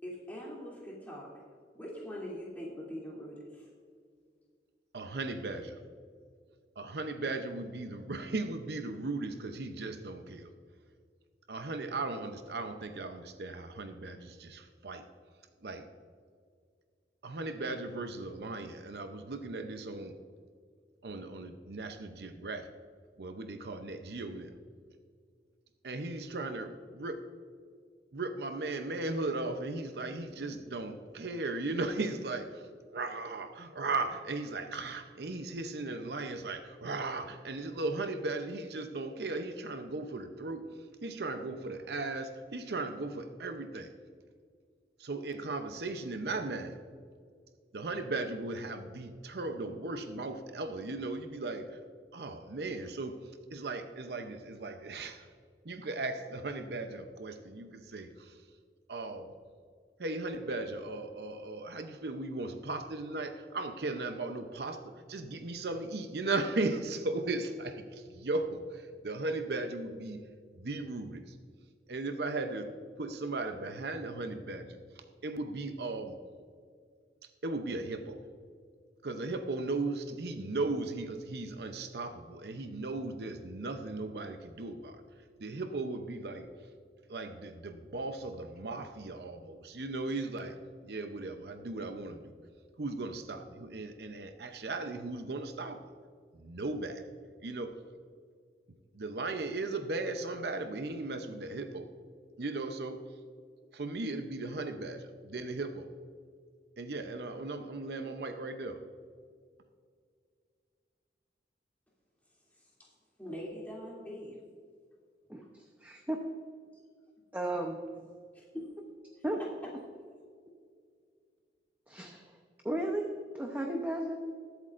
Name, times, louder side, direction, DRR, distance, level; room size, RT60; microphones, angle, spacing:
voice 1, 0.0-1.3 1.7-3.7 113.2-114.3 118.3-118.7 119.4-119.5, equal, 10° left, -5 dB, 2.9 m, -42 dB
voice 2, 4.9-5.8 6.8-10.5 11.5-15.0 15.6-15.9 17.2-20.1 21.0-22.7 23.2-24.5 25.8-27.3 28.1-32.7 32.9-40.7 41.0-43.9 45.0-46.8 47.7-51.8 52.1-53.2 53.5-55.3 55.6-58.3 58.9-59.3 60.0-70.2 70.6-71.2 71.9-72.7 73.0-74.7 75.2-76.2 77.4-78.3 79.0-85.0 85.4-86.5 87.1-92.3 92.8-95.9 96.4-97.0 97.4-97.7 98.9-101.9 102.4-103.0 103.7-105.9 106.8-108.8, right 2 dB, 65° right, 7 dB, 0.7 m, -37 dB
voice 3, 115.3-116.2 117.3-117.8 119.2-119.4 121.9-122.3 122.6-124.2, right 1 dB, 10° right, 1 dB, 0.8 m, -34 dB
21.0 x 8.1 x 2.5 m, 2.1 s
head